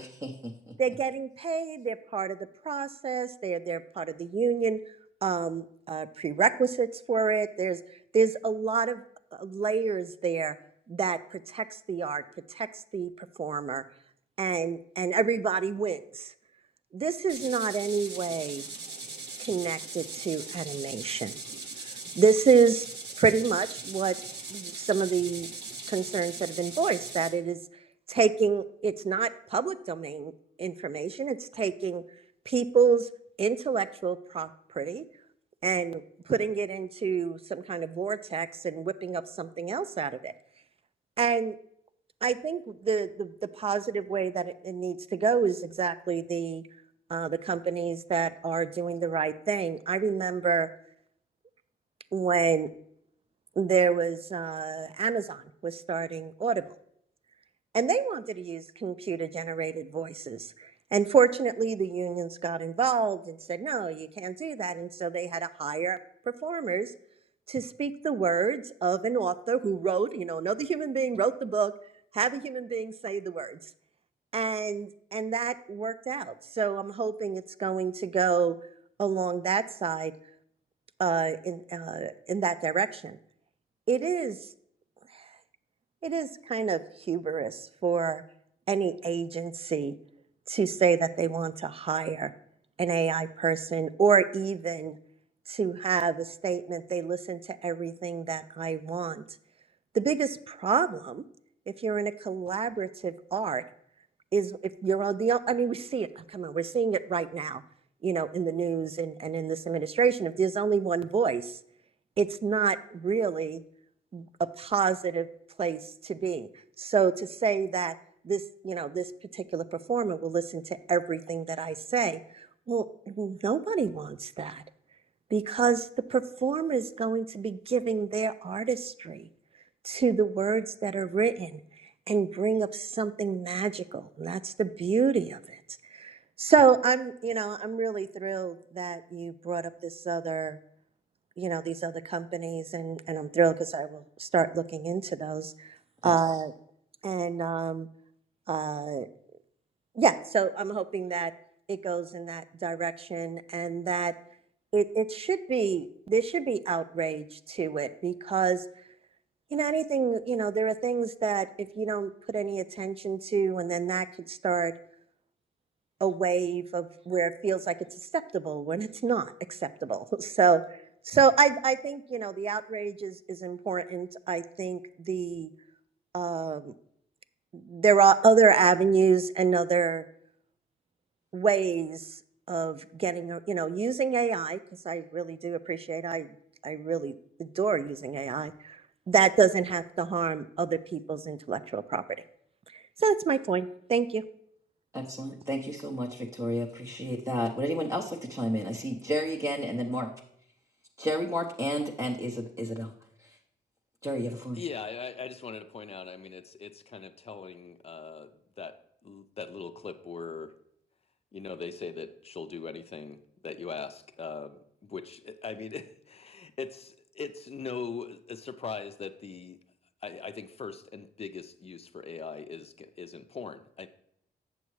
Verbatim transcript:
They're getting paid. They're part of the process. They're they're part of the union um, uh, prerequisites for it. There's there's a lot of layers there that protects the art, protects the performer, and and everybody wins. This is not any way connected to animation. This is pretty much what some of the concerns that have been voiced, that it is taking, it's not public domain information, it's taking people's intellectual property and putting it into some kind of vortex and whipping up something else out of it. And I think the, the, the positive way that it, it needs to go is exactly the, uh, the companies that are doing the right thing. I remember when there was, uh, Amazon was starting Audible, and they wanted to use computer-generated voices. And fortunately, the unions got involved and said, no, you can't do that. And so they had to hire performers to speak the words of an author who wrote, you know, another human being wrote the book, have a human being say the words. And, and that worked out. So I'm hoping it's going to go along that side, uh, in, uh, in that direction. It is, it is kind of hubris for any agency to say that they want to hire an A I person, or even to have a statement, they listen to everything that I want. The biggest problem, if you're in a collaborative art, is if you're on the, I mean, we see it, come on, we're seeing it right now, you know, in the news and, and in this administration. If there's only one voice, it's not really a positive place to be. So to say that this, you know, this particular performer will listen to everything that I say, well, nobody wants that, because the performer is going to be giving their artistry to the words that are written and bring up something magical. And that's the beauty of it. So I'm, you know, I'm really thrilled that you brought up this other, you know, these other companies, and, and I'm thrilled because I will start looking into those. Uh, and um, uh, yeah, so I'm hoping that it goes in that direction, and that it, it should be, there should be outrage to it, because, you know, anything, you know, there are things that if you don't put any attention to, and then that could start a wave of where it feels like it's acceptable when it's not acceptable. So, so I, I think, you know, the outrage is, is important. I think the, um, there are other avenues and other ways of getting, you know, using A I, because I really do appreciate, I, I really adore using A I, that doesn't have to harm other people's intellectual property. So that's my point. Thank you. Excellent. Thank you so much, Victoria. Appreciate that. Would anyone else like to chime in? I see Jerry again, and then Mark. Jerry, Mark, and and Isabel. Jerry, you have the floor. Yeah, I, I just wanted to point out, I mean, it's it's kind of telling uh, that that little clip where, you know, they say that she'll do anything that you ask, uh, which, I mean, it, it's it's no surprise that the, I, I think, first and biggest use for A I is is in porn. I,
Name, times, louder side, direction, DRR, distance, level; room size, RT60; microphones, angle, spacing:
voice 1, 0.0-0.7 146.0-146.3 194.9-200.1 201.0-202.9 203.2-203.4 204.0-204.6, equal, 15° right, 0 dB, 0.7 m, -32 dB
voice 2, 0.8-2.4 2.6-4.8 5.2-7.8 8.1-9.0 9.3-10.5 10.9-12.2 12.5-12.7 12.9-13.8 14.4-16.3 16.9-18.7 19.4-21.4 21.8-22.9 23.2-24.2 24.5-25.5 25.9-27.6 28.1-30.3 30.6-32.0 32.5-33.1 33.4-35.0 35.6-40.3 41.2-41.6 42.2-46.6 47.1-50.7 52.1-52.7 53.6-56.6 57.7-66.0 66.4-66.9 67.5-71.7 72.1-73.6 74.3-78.6 79.0-80.1 81.0-83.2 83.9-84.4 85.1-85.3 86.0-86.8 87.1-88.2 88.7-89.9 90.5-92.3 92.8-95.0 95.5-99.2 99.9-101.2 101.8-103.6 104.3-107.6 108.0-111.6 112.2-113.6 114.1-115.3 115.6-116.5 116.8-117.9 118.2-124.6 125.3-129.3 129.8-135.6 135.9-140.6 141.4-145.8 146.0-146.5 147.0-147.9 148.5-149.1 150.0-151.3 151.7-154.1 154.7-158.6 159.5-164.7 166.0-167.8 168.1-175.5 176.1-176.7 177.5-180.0 181.3-182.2 182.5-184.6 184.8-186.3 186.6-187.1 187.4-188.8 189.1-192.0 192.7-194.2, right 6 dB, 35° right, 16 dB, 0.3 m, -28 dB
sound 1, 17.3-27.3, right 3 dB, 75° right, 1.2 m, -40 dB
voice 3, 204.5-208.8 209.0-210.5 211.3-213.2 213.4-219.6 220.0-223.9, left 5 dB, 35° left, 11 dB, 0.5 m, -40 dB
8.2 x 6.8 x 3.1 m, 0.70 s
cardioid pair, 95°, 18 cm